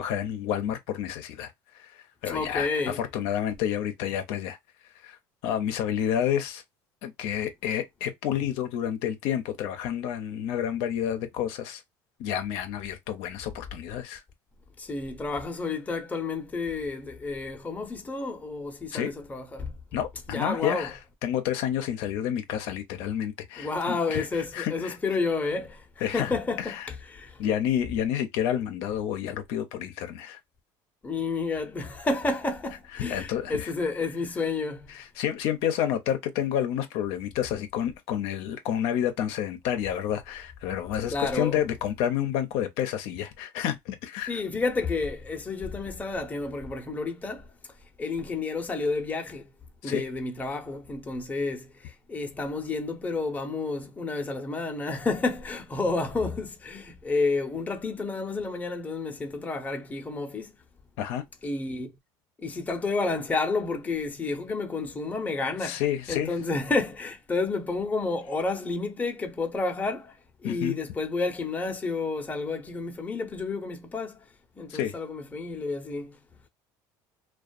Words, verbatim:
trabajar en Walmart por necesidad. Pero okay. ya, afortunadamente ya ahorita ya pues ya. Uh, mis habilidades que he, he pulido durante el tiempo trabajando en una gran variedad de cosas ya me han abierto buenas oportunidades. Sí, ¿trabajas ahorita actualmente de, eh, home office todo o si sí sales ¿Sí? a trabajar? No, ya, no, wow. ya tengo tres años sin salir de mi casa literalmente. Wow, eso, es, eso espero yo, ¿eh? ya, ni, ya ni siquiera al mandado voy, ya lo pido por internet. Entonces, ese es, es mi sueño. Sí, sí empiezo a notar que tengo algunos problemitas así con, con, el, con una vida tan sedentaria, ¿verdad? Pero pues es claro. cuestión de, de comprarme un banco de pesas y ya. Sí, fíjate que eso yo también estaba debatiendo, porque por ejemplo ahorita el ingeniero salió de viaje de, sí. de mi trabajo, entonces eh, estamos yendo, pero vamos una vez a la semana o vamos eh, un ratito nada más en la mañana, entonces me siento a trabajar aquí home office. Ajá. Y, y si trato de balancearlo, porque si dejo que me consuma, me gana. Sí, sí. Entonces, entonces me pongo como horas límite que puedo trabajar y uh-huh. después voy al gimnasio, salgo aquí con mi familia, pues yo vivo con mis papás, entonces sí. salgo con mi familia y así.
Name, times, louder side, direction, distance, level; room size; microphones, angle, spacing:
voice 1, 0.0-1.5 1.8-4.6 5.0-5.2 5.4-6.6 7.0-11.8 12.2-14.2 18.9-19.1 19.9-20.9 21.2-24.3 24.5-25.0 26.0-26.9 27.4-30.4 33.0-33.7 34.9-44.4 49.8-50.0 61.0-61.2 65.6-66.3 70.4-70.8 74.7-74.9, left 10 dB, 75° left, 0.5 m, -29 dB
voice 2, 2.3-3.0 14.8-19.7 20.3-20.9 23.6-27.4 31.0-35.0 41.1-41.6 44.3-47.5 48.0-49.5 49.8-60.5 61.4-61.9 62.4-65.8 66.1-70.2 70.4-74.3 74.6-76.2, left 3 dB, 15° left, 0.7 m, -30 dB
2.4 x 2.2 x 2.4 m
supercardioid pair, 110°, 10 cm